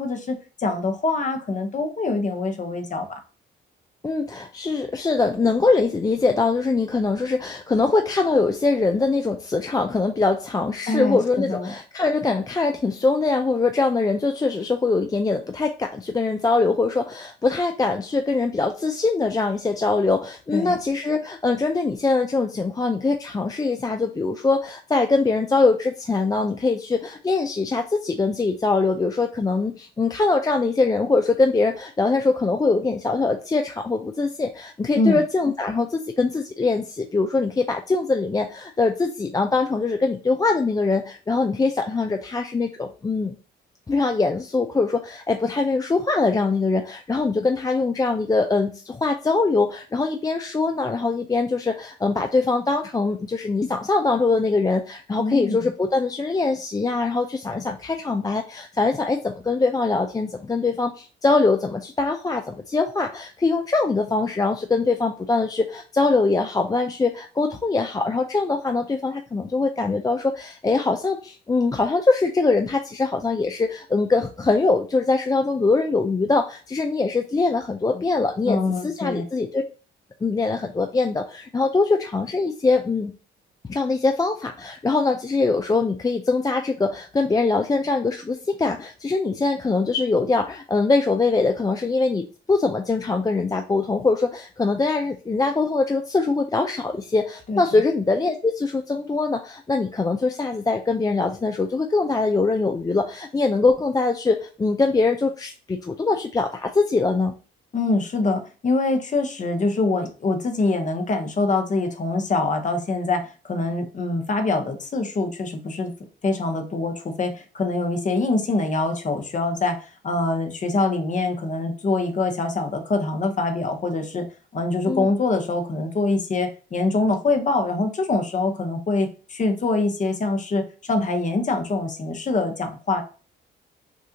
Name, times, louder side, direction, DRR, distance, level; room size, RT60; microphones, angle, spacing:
voice 1, 0.0-3.2 10.9-11.7 20.5-20.8 35.0-35.2 55.2-55.7 78.4-79.2 97.5-97.6 107.7-115.9 116.2-119.8 120.0-124.2 124.5-133.0, left 3 dB, 40° left, 5 dB, 1.0 m, -24 dB
voice 2, 4.0-43.4 43.9-78.6 78.8-79.6 80.2-83.1 83.7-107.3 124.9-125.1, left 3 dB, 20° left, 4 dB, 0.4 m, -22 dB
6.2 x 2.4 x 2.8 m, 0.35 s
cardioid pair, 90°, 20 cm